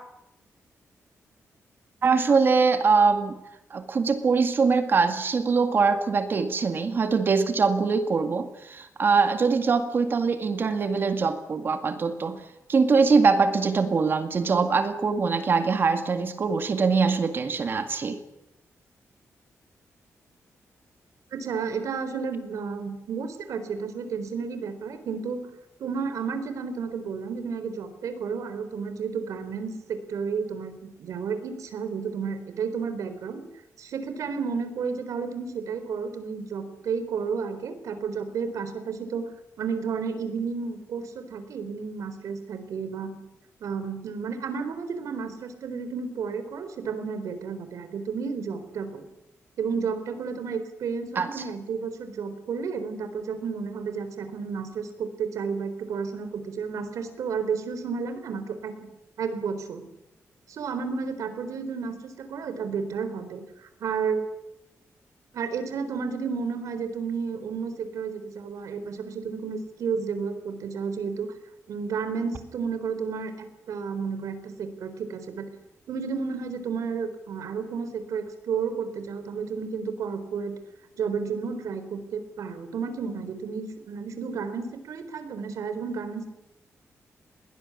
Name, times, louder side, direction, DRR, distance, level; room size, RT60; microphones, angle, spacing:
voice 1, 2.0-3.4 3.7-12.4 12.7-18.2 51.2-51.4, right 4 dB, 40° right, 7 dB, 2.1 m, -23 dB
voice 2, 21.3-25.5 25.8-33.4 33.8-43.2 43.6-49.1 49.6-58.8 59.2-59.8 60.5-64.2 65.3-71.3 71.7-73.3 73.7-75.5 75.9-80.5 81.0-86.3, right 5 dB, 85° right, 9 dB, 3.9 m, -32 dB
21.0 x 19.0 x 9.8 m, 0.89 s
wide cardioid pair, 165°, 5 cm